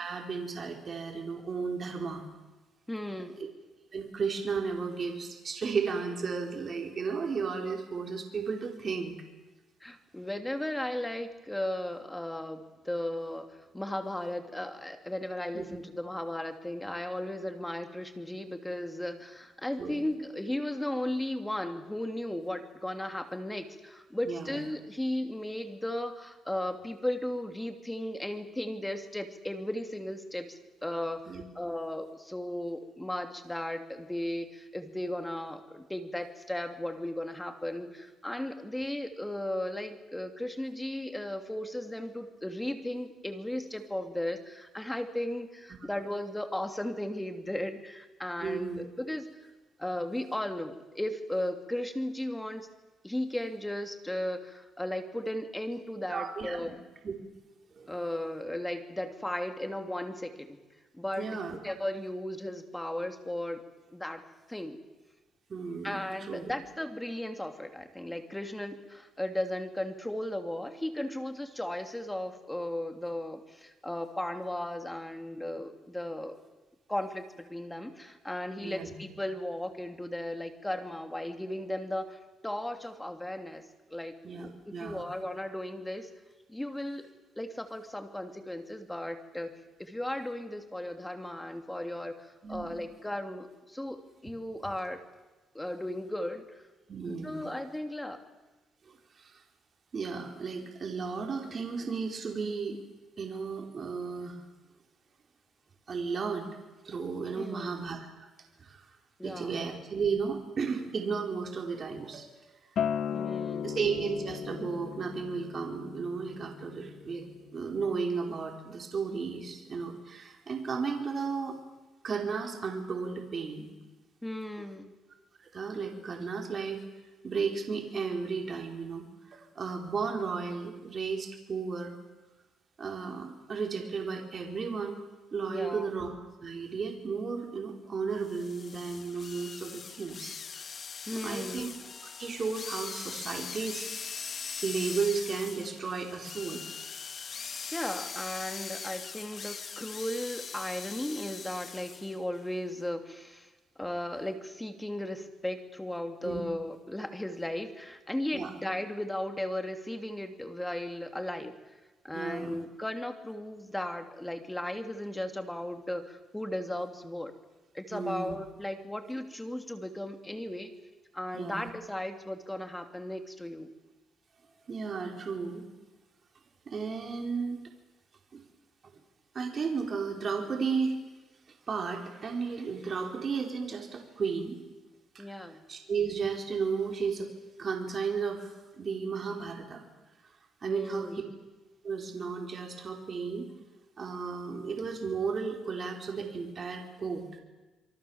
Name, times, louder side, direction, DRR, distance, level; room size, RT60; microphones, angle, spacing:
voice 1, 0.0-2.2 3.9-9.2 15.5-15.8 19.8-20.0 24.2-24.6 31.3-31.4 48.4-48.8 56.1-56.8 57.0-57.1 57.7-57.9 61.2-61.6 65.5-66.5 78.6-78.9 84.2-85.0 92.4-92.8 96.9-97.5 98.9-99.4 99.9-102.8 103.2-104.4 105.9-106.5 106.8-108.3 108.6-108.9 109.2-112.3 113.6-121.6 122.0-123.7 125.4-126.8 127.2-131.9 132.8-135.0 135.3-136.1 136.4-140.4 141.1-141.7 142.2-143.9 144.6-146.6 156.2-156.4 158.3-158.5 162.1-162.5 167.9-168.4 171.3-171.7 174.7-175.7 176.7-177.6 178.3-178.4 178.8-178.9 179.3-181.0 181.7-184.6 185.1-185.3 185.7-187.3 187.6-189.8 190.6-191.1 191.8-193.5 194.0-197.3, right 5 dB, 45° right, 2 dB, 4.6 m, -34 dB
voice 2, 2.9-3.4 9.8-49.5 49.8-52.7 53.0-56.8 57.9-60.6 60.9-61.4 61.6-63.6 63.9-64.2 64.5-64.8 65.8-76.4 76.9-83.6 83.9-86.1 86.5-87.0 87.4-89.5 89.8-95.0 95.5-96.6 97.2-98.2 107.3-107.8 109.2-109.6 113.1-113.8 124.2-124.9 135.5-135.9 141.1-141.6 147.7-153.5 153.8-161.8 162.0-167.3 167.7-170.7 171.1-173.7 185.2-185.6 190.7-191.2, left 1 dB, 10° left, 6 dB, 3.0 m, -36 dB
Acoustic guitar, 112.8-118.0, left 8 dB, 65° left, 1.5 m, -36 dB
sound 1, 138.2-152.2, left 6 dB, 45° left, 1.8 m, -41 dB
27.5 x 23.5 x 7.4 m, 1.2 s
cardioid pair, 90°, 0 cm